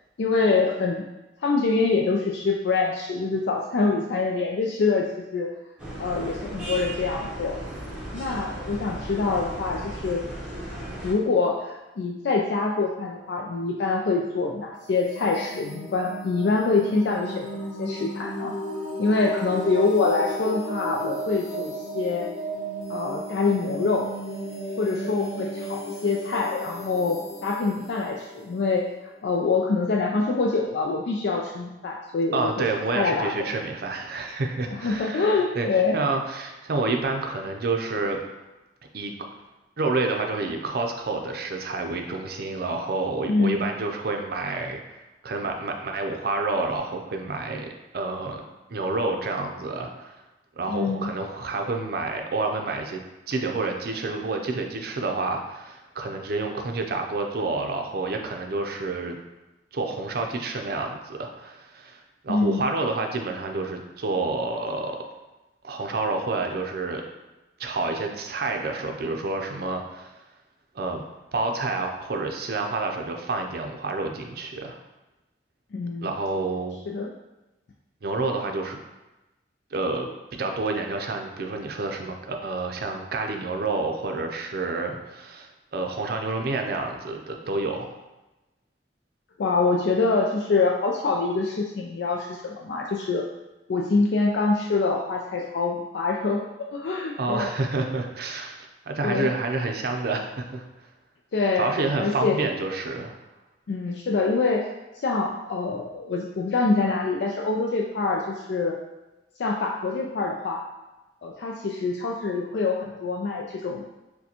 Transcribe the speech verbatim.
因为很，他们这边也都是吃 brunch， 就是早餐、午餐连着吃的，其实呃也是很多人这样做。那我想知道的话，就是如果你在家做饭的话，你一般会做哪些菜式？你一般你一般会偏向于选择哪些食材呢？因为可能比如我来说的话，我会煮一些呃咖喱牛肉，或者说我会炒一些菜，然后搭配米饭来吃。因为呃我可能在南方生活久了，我必须要吃米饭，所以我就啊，会对，我也是炒菜必须吃米饭。来。对，对，像像我一般可能就是以肉类的话，就是以 Costco 的食材为中心，然后我我一般嗯就是会买，可能买买买五花肉，然后会买呃牛肉这样子，然后可能嗯还会买偶尔会买一些鸡腿或者鸡翅。如果鸡腿鸡翅的话，可能直接用空气炸锅做，然后也可能就是做红烧鸡翅那样子。然后五花肉的话，基本上就是做红烧肉，或者就是炒一些菜的时候，比如说什么呃包菜啊，或者西兰花的时候，就放一点五花肉进去。然嗯，后是的，牛肉的话就是呃比较多一点，就像比如说你说的什么呃像咖喱牛肉或者是呃红烧牛肉面那样子的都有。哇，我觉得就是好巧的一个事情，你知道是什么吗？就是我今天刚吃了花菜炒五花肉。哦，这还是还是很香的，主要是也对，很而方便，且就是嗯，是的，因为像呃，我我不知道你在哪里，但是欧洲这块儿就是像法国这块儿的话，呃，它其实超市里会有很多卖这种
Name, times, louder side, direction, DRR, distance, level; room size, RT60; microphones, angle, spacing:
voice 1, 0.2-1.0 1.4-5.0 5.3-5.5 6.0-7.6 8.1-10.2 11.0-18.6 19.0-22.3 22.9-24.1 24.8-28.8 29.2-32.6 32.9-33.5 34.7-36.0 43.3-43.7 50.7-51.1 62.3-62.7 75.7-76.1 76.9-77.1 89.4-93.2 93.7-97.5 99.0-99.3 101.3-101.7 102.0-102.4 103.7-104.7 105.0-108.8 109.4-110.6 111.2-113.8, left 3 dB, 70° left, 0 dB, 0.4 m, -25 dB
sound 1, 5.8-11.1, right 1 dB, 5° right, 0.9 m, -36 dB
sound 2, 14.8-29.5, equal, 20° left, 1.2 m, -35 dB
voice 2, 32.3-35.3 35.5-35.7 35.9-38.2 38.9-39.3 39.8-47.7 47.9-48.4 48.7-50.2 50.6-59.2 59.7-65.0 65.6-67.0 67.6-70.1 70.7-71.0 71.3-74.8 76.0-76.8 78.0-78.8 79.7-88.0 97.2-100.6 101.6-103.2, right 3 dB, 60° right, 3 dB, 0.5 m, -29 dB
6.4 x 2.2 x 2.9 m, 1.0 s
head